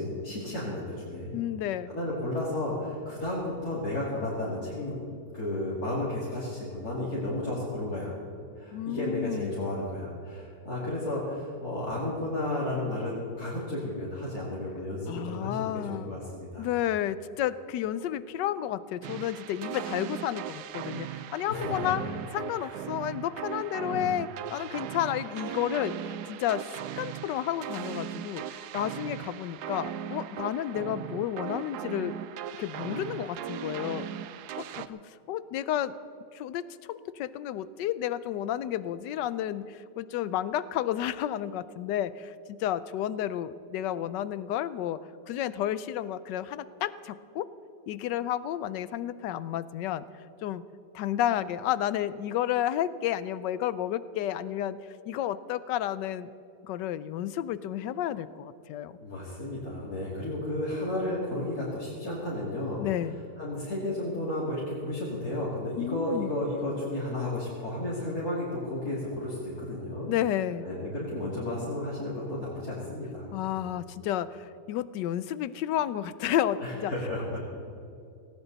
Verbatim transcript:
쉽지 않은 것 중에 음, 네. 하나를 골라서 그 다음부터 내가 골랐다는 책임 그 마음을 계속 하시는 거예요. 나는 이게 너무 좋아서 고른 거야. 음. 이게 내가 제일 좋아하는 거야. 아 그래서 어, 아무거나라는 말은 가급적이면 하지 않으려고 연습을 좀 하시는 게 좋은 것 같습니다. 네, 진짜 그 연습이 필요한 것 같아요. 저는 진짜 입에 달고 사는 거 같거든요. 아니 아무거나 상관없어. 아니, 너 편한 대로 해. 나는 괜찮아. 이- 이거를 진짜 습관처럼 하고 다녀가지고 나중에 가보니까 어 나는 내가 뭘 원하는지를 이렇게 모르는 것 같은 거예요. 어, 나도, 어 내가 도대체 처음부터 좋아했던 게 뭐지? 내가 좀 원하는 게 뭐지? 라는 걸 좀 망각하고 살아가는 것 같은데 진짜 조언대로 내가 원하는 걸 뭐 그중에 덜 싫은 거 그래 하나 딱 잡고 얘기를 하고 만약에 상대편이 안 맞으면 좀 당당하게 아 나는 이거를 할게 아니면 뭐 이걸 먹을게 아니면 이거 어떨까라는 거를 연습을 좀 해봐야 될 것 같아요. 맞습니다. 네. 그리고 그 하나를 고르기가 또 쉽지 않다면요. 네. 한 세 개 정도나 뭐 이렇게 고르셔도 돼요. 근데 이거, 음. 이거, 이거 중에 하나 하고 싶어 하면 상대방이 또 거기에서 고를 수도 있거든요. 네. 네. 그렇게 먼저 말씀하시는 것도 나쁘지 않습니다. 아, 진짜 이것도 연습이 필요한 것 같아요. 진짜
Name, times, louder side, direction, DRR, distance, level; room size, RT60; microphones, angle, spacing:
voice 1, 0.0-1.3 1.9-5.0 5.3-8.1 8.6-16.8 21.5-21.9 22.6-22.7 23.8-24.0 59.0-62.8 63.4-70.1 70.6-73.6 76.6-77.4, left 1 dB, 60° left, -7 dB, 3.2 m, -33 dB
voice 2, 1.3-1.9 8.7-9.5 15.1-16.1 16.6-22.0 22.3-26.6 27.0-32.2 32.6-34.2 34.6-35.9 36.3-36.6 36.9-45.0 45.3-47.5 47.9-50.0 50.4-50.6 50.9-54.8 55.1-56.3 56.6-59.0 62.8-63.2 65.8-66.3 70.1-70.7 73.3-76.9, left 11 dB, 90° left, 16 dB, 1.3 m, -31 dB
sound 1, 19.0-34.9, right 9 dB, 70° right, 1.1 m, -38 dB
18.5 x 17.5 x 4.0 m, 2.6 s
omnidirectional pair, 1.8 m